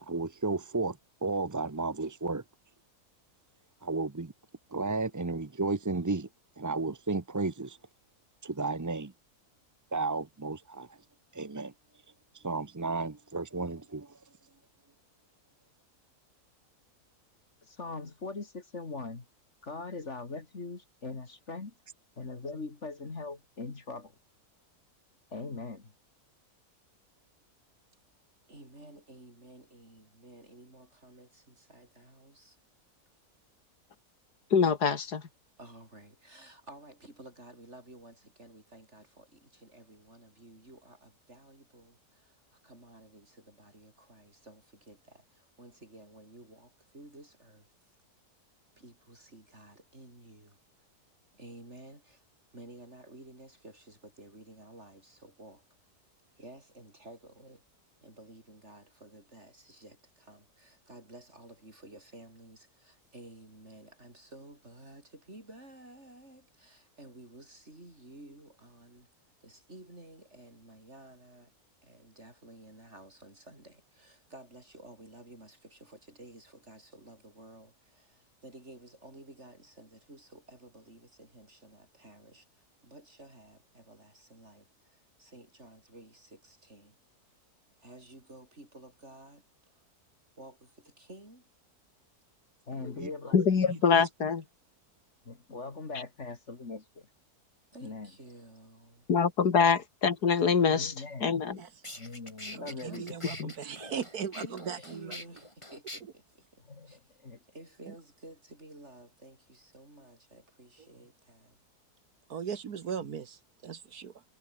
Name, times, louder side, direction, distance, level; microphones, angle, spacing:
voice 1, 0.0-2.4 3.8-4.3 4.7-6.3 6.6-7.8 8.4-9.1 9.9-11.0 11.3-11.7 12.3-14.2 93.0-93.5, right 3 dB, 25° right, 0.4 m, -33 dB
voice 2, 17.6-19.3 19.6-21.7 22.2-24.1 25.3-25.9 92.7-93.4 95.3-97.1 97.8-98.1 99.6-99.7 100.7-101.3 102.0-103.4 106.7-107.4, left 3 dB, 45° left, 2.8 m, -41 dB
voice 3, 28.5-32.6 35.6-48.0 48.8-50.6 51.3-52.2 52.5-55.6 56.4-57.6 58.0-69.1 69.4-71.5 71.8-87.0 87.8-89.4 89.8-89.9 90.4-91.5 97.7-99.1 102.8-103.1 104.3-107.2 107.5-111.6, right 1 dB, 45° right, 8.1 m, -53 dB
voice 4, 34.5-35.2 92.8-92.9 93.3-94.4 99.1-100.9 101.2-101.6 103.4-103.5, left 6 dB, 90° left, 2.6 m, -25 dB
voice 5, 93.7-94.3 101.6-101.7 102.5-105.2 107.9-108.0 110.8-110.9 112.3-114.2, right 7 dB, 70° right, 1.9 m, -39 dB
sound 1, 101.4-101.5 101.8-106.0, left 1 dB, 20° left, 5.4 m, -44 dB
omnidirectional pair, 1.6 m